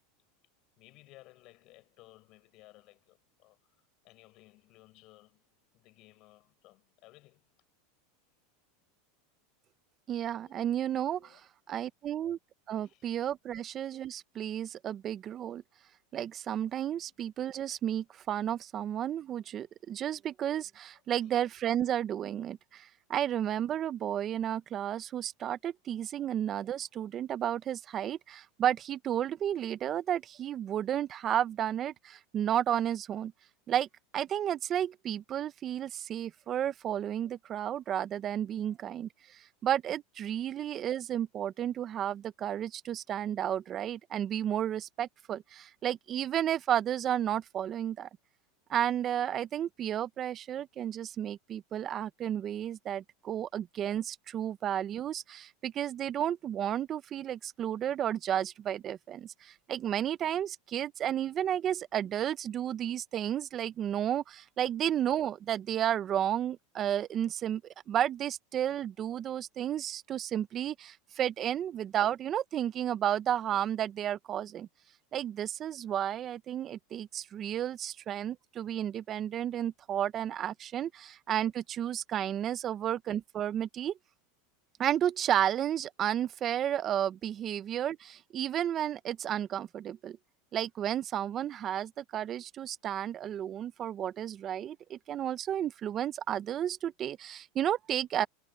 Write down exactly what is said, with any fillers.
Maybe they are uh, like actors, maybe they are uh, like uh, uh, any of the influencer, the gamer, so everything. Yeah, and you know, I think uh, peer pressure just plays a big role. Like sometimes people just make fun of someone who ju- just because like their friends are doing it. I remember a boy in our class who started teasing another student about his height, but he told me later that he wouldn't have done it not on his own. Like I think it's like people feel safer following the crowd rather than being kind, but it really is important to have the courage to stand out, right? And be more respectful. Like, even if others are not following that. And uh, I think peer pressure can just make people act in ways that go against true values because they don't want to feel excluded or judged by their friends. Like many times, kids and even I guess adults do these things like no, like they know that they are wrong, uh, in sim- but they still do those things to simply fit in without you know thinking about the harm that they are causing. Like this is why I think it takes real strength to be independent in thought and action, and to choose kindness over conformity, and to challenge unfair uh, behavior even when it's uncomfortable. Like when someone has the courage to stand alone for what is right, it can also influence others to take you know take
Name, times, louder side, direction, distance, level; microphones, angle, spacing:
voice 1, 0.8-3.7 4.0-7.5 10.4-10.7 11.0-11.5 12.8-13.1 13.5-13.6 17.1-17.2 21.2-21.3, left 20 dB, 50° left, 6.2 m, -59 dB
voice 2, 10.1-11.3 11.7-12.4 12.7-15.6 16.1-33.3 33.7-33.9 34.1-48.1 48.7-67.6 67.9-74.7 75.1-83.9 84.8-90.2 90.5-98.3, right 10 dB, 35° right, 0.7 m, -32 dB
supercardioid pair, 130°, 0 cm